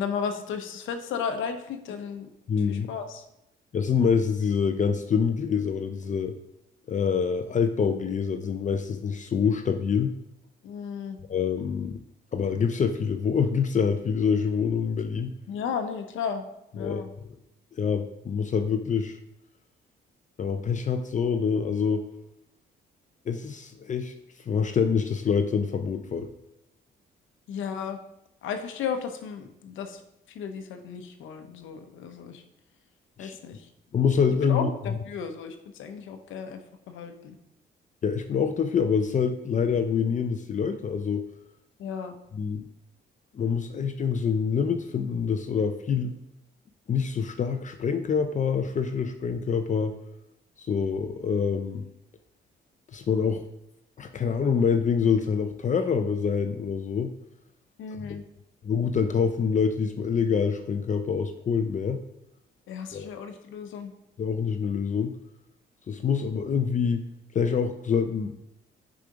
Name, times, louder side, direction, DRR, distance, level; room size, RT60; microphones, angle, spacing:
voice 1, 0.0-2.3 2.6-3.2 10.6-11.2 15.5-16.4 16.7-17.1 27.5-28.0 28.4-30.0 30.3-32.4 33.2-33.7 34.5-37.3 41.8-42.1 57.8-58.2 62.7-63.9, left 6 dB, 80° left, 7 dB, 0.8 m, -34 dB
voice 2, 2.5-2.9 3.7-6.4 6.9-10.2 11.3-12.0 12.3-15.3 16.8-17.0 17.8-19.2 20.4-22.1 23.3-24.1 24.5-26.3 33.2-33.4 33.9-34.7 38.0-41.3 42.3-42.7 43.3-46.1 46.9-49.9 50.6-51.8 52.9-53.4 54.0-57.1 58.1-58.2 58.6-62.0 62.9-63.1 64.2-65.2 65.9-67.0 67.3-68.3, left 6 dB, 40° left, 8 dB, 0.6 m, -26 dB
6.5 x 5.0 x 5.0 m, 0.81 s
cardioid pair, 90°, 20 cm